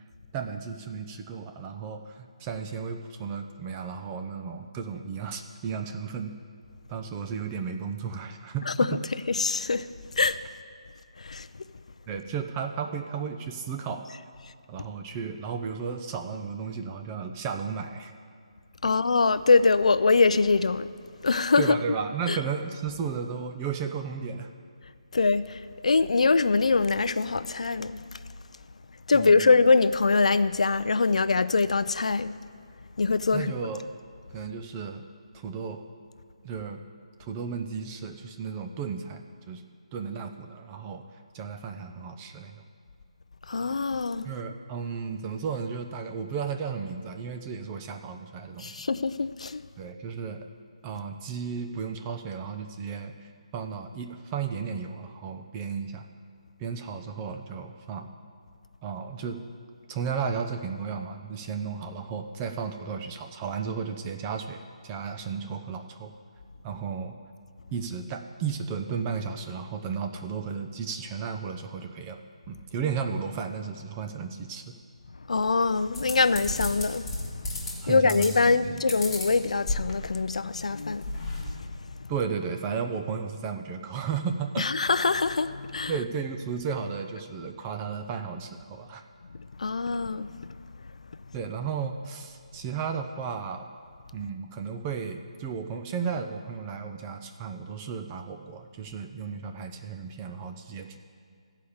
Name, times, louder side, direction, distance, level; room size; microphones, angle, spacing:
voice 1, 0.3-6.3 6.9-9.0 12.1-14.1 14.7-18.1 21.6-24.5 29.1-29.6 33.3-33.9 34.3-35.1 35.3-35.8 36.4-36.8 37.2-39.6 39.9-41.0 41.3-42.6 44.2-48.8 49.8-50.5 50.8-53.1 53.5-56.1 56.6-58.1 58.8-59.4 59.9-66.1 66.6-67.2 67.7-72.2 72.5-74.7 77.8-78.4 82.1-84.7 85.9-89.0 91.3-93.7 94.1-101.0, right 6 dB, 20° right, 0.5 m, -34 dB
voice 2, 9.3-9.9 10.2-10.4 11.2-11.5 18.8-20.9 21.2-21.8 22.3-22.4 25.1-28.0 29.1-32.3 33.0-33.5 43.5-44.3 48.6-49.6 75.3-77.1 77.8-81.7 84.6-85.9 89.6-90.3, left 4 dB, 80° left, 0.4 m, -23 dB
sound 1, 75.9-77.7 78.1-78.5 78.9-80.2 80.5-80.6 80.8-81.5, left 2 dB, 5° left, 1.7 m, -33 dB
14.5 x 5.0 x 7.1 m
hypercardioid pair, 165°, 4 cm